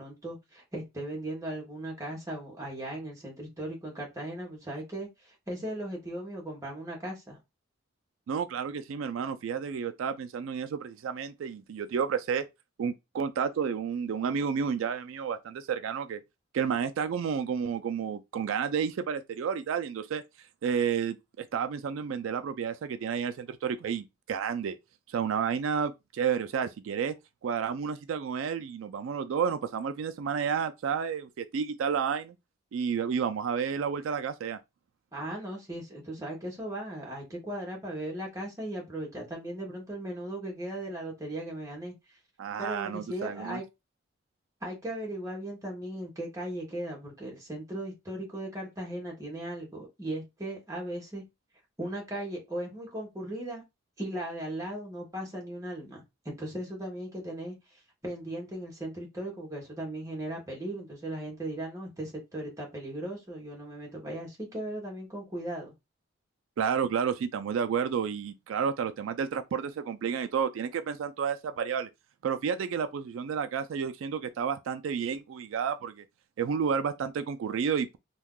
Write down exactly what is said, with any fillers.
pronto esté vendiendo alguna casa o allá en el centro histórico de Cartagena, pues sabes que ese es el objetivo mío, comprarme una casa. No, claro que sí, mi hermano. Fíjate que yo estaba pensando en eso precisamente y yo te iba a ofrecer un contacto de un, de un amigo mío, un llave mío bastante cercano que, que el man está como, como, como con ganas de irse para el exterior y tal. Y entonces eh, estaba pensando en vender la propiedad esa que tiene ahí en el centro histórico, ahí, grande. O sea, una vaina chévere. O sea, si quieres, cuadramos una cita con él y nos vamos los dos, nos pasamos el fin de semana ya, ¿sabes? Fiestica y tal, la vaina. Y, y vamos a ver la vuelta a la casa ya. Ah, no, sí, tú sabes que eso va, hay que cuadrar para ver la casa y aprovechar también de pronto el menudo que queda de la lotería que me gané. Ah, Pero no, tú sí, sabes, hay, hay que averiguar bien también en qué calle queda, porque el centro histórico de Cartagena tiene algo, y es que a veces una calle o es muy concurrida y la de al lado no pasa ni un alma. Entonces eso también hay que tener pendiente en el centro histórico, porque eso también genera peligro. Entonces la gente dirá, no, este sector está peligroso, yo no me meto para allá. Así que verlo también con cuidado. Claro, claro, sí, estamos de acuerdo. Y claro, hasta los temas del transporte se complican y todo. Tienes que pensar en todas esas variables. Pero fíjate que la posición de la casa yo siento que está bastante bien ubicada porque es un lugar bastante concurrido y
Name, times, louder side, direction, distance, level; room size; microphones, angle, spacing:
voice 1, 0.0-7.4 35.1-41.9 42.6-43.6 44.6-51.2 51.8-53.6 54.0-65.7, right 1 dB, 15° right, 1.1 m, -37 dB
voice 2, 8.3-12.4 12.8-16.2 16.5-20.2 20.6-24.8 25.1-27.1 27.4-32.4 32.7-34.6 42.4-43.6 66.6-71.9 72.2-76.0 76.4-78.0, right 7 dB, 85° right, 0.3 m, -31 dB
2.7 x 2.3 x 3.6 m
head